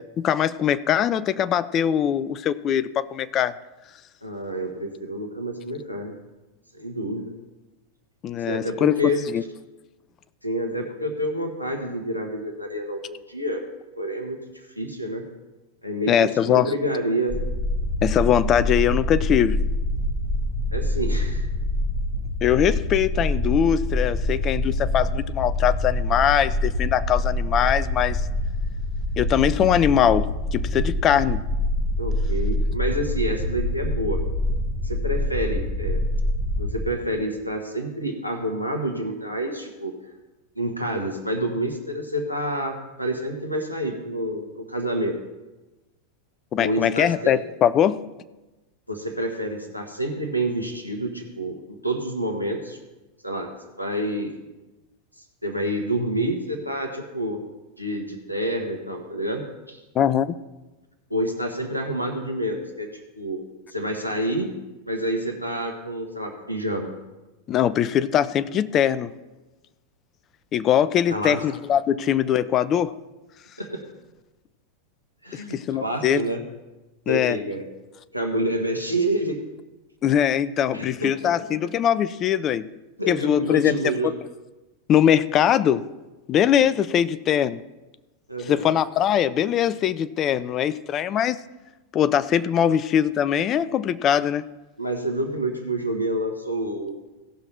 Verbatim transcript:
nunca mais comer carne ou ter que abater o, o seu coelho para comer carne? Ah, eu prefiro nunca mais comer carne, sem dúvida. É, escolha consciente. Sim, até porque eu tenho vontade de virar vegetariano algum dia, porém é muito difícil, né? Aí meio É, que essa, isso me vo- obrigaria. essa vontade aí eu nunca tive. É assim, Eu respeito a indústria, eu sei que a indústria faz muito maltrato aos animais, defende a causa animais, mas eu também sou um animal que precisa de carne. ok. Mas assim, essa daqui é boa. Você prefere, é, você prefere estar sempre arrumado demais, tipo, em casa, você vai dormir, você você tá parecendo que vai sair pro, pro casamento. Como é, Ou como é que estar é? Repete, sempre. por favor? Você prefere estar sempre bem vestido, tipo, em todos os momentos, tipo, sei lá, você vai, você vai dormir, você tá, tipo, de, de terno e tal, tá ligado? Aham. Ou estar sempre arrumado de menos, que é tipo, você vai sair, mas aí você tá com, sei lá, pijama. Não, eu prefiro estar sempre de terno. Igual aquele técnico Clássico. lá do time do Equador. Esqueci o nome Clássico, né? dele. Que, É, que, que a mulher veste ele. é, então, eu prefiro estar assim do que mal vestido aí. Porque, se, por exemplo, você for no mercado, beleza, sei de terno. Se você for na praia, beleza, sei de terno. É estranho, mas, pô, tá sempre mal vestido também é complicado, né? Mas você viu que no último jogo ele lançou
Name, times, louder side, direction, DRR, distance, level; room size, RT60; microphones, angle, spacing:
voice 1, 0.2-3.5 8.2-8.9 9.3-9.4 16.1-16.7 18.0-19.6 22.4-28.2 29.2-31.4 46.5-48.0 60.0-60.3 67.5-69.1 70.5-72.9 75.3-76.2 77.1-77.4 80.0-82.7 83.1-83.7 84.0-84.1 84.9-85.9 86.3-87.6 88.5-91.4 91.9-94.5, left 9 dB, 30° left, 15 dB, 0.4 m, -21 dB
voice 2, 4.2-6.2 6.7-7.3 8.4-9.2 10.4-13.6 14.0-14.4 14.8-15.2 15.8-17.4 20.7-21.5 32.0-34.2 34.8-36.0 36.6-39.9 40.5-45.2 46.6-47.3 48.9-52.8 53.2-53.5 53.8-54.3 55.4-57.4 57.8-59.8 61.1-62.9 63.1-63.4 63.7-64.5 64.8-66.9 71.1-71.4 73.6-73.8 75.2-76.4 77.1-77.6 78.1-79.4 80.7-81.4 83.0-84.1 88.3-88.7 94.8-96.9, right 1 dB, 90° right, 2 dB, 1.3 m, -28 dB
sound 1, 17.3-36.8, left 1 dB, ahead, 3.5 m, -25 dB
16.5 x 5.9 x 4.4 m, 1.1 s
figure-of-eight pair, 90°, 0 cm